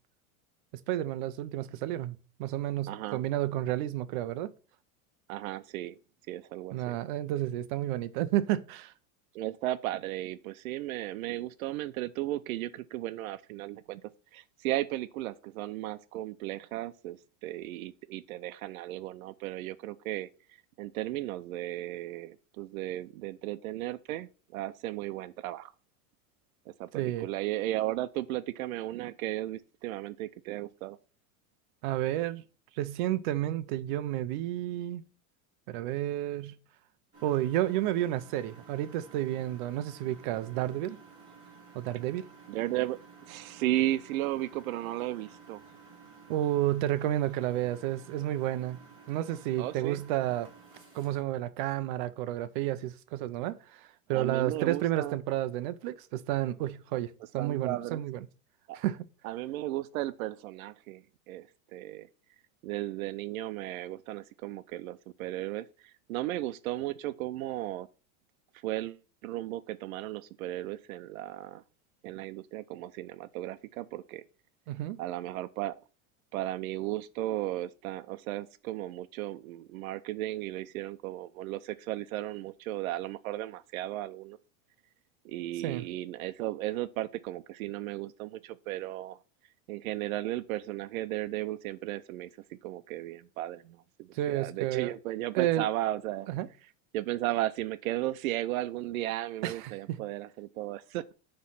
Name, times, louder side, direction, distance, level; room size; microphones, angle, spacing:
voice 1, 0.9-4.5 6.7-8.9 26.9-27.3 31.8-32.4 32.8-35.0 35.7-36.6 37.2-41.0 41.7-42.3 46.3-48.8 49.1-50.5 50.9-58.2 58.7-59.0 74.7-75.0 85.6-85.9 94.1-94.9 95.3-95.7 96.3-96.5 99.4-100.0, right 13 dB, 40° right, 0.5 m, -31 dB
voice 2, 2.9-3.2 5.3-6.0 6.3-7.0 9.3-14.0 14.3-20.3 20.8-25.7 26.8-31.0 42.5-43.0 43.3-45.6 49.6-50.0 54.1-55.2 57.4-58.0 58.7-58.8 59.2-62.1 62.6-67.9 68.5-71.6 72.0-74.2 75.0-75.8 76.3-84.4 85.2-89.2 89.7-96.3 96.9-101.1, right 15 dB, 85° right, 0.6 m, -35 dB
Engine, 37.1-51.2, right 5 dB, 15° right, 3.2 m, -53 dB
9.6 x 3.2 x 5.7 m
supercardioid pair, 170°, 41 cm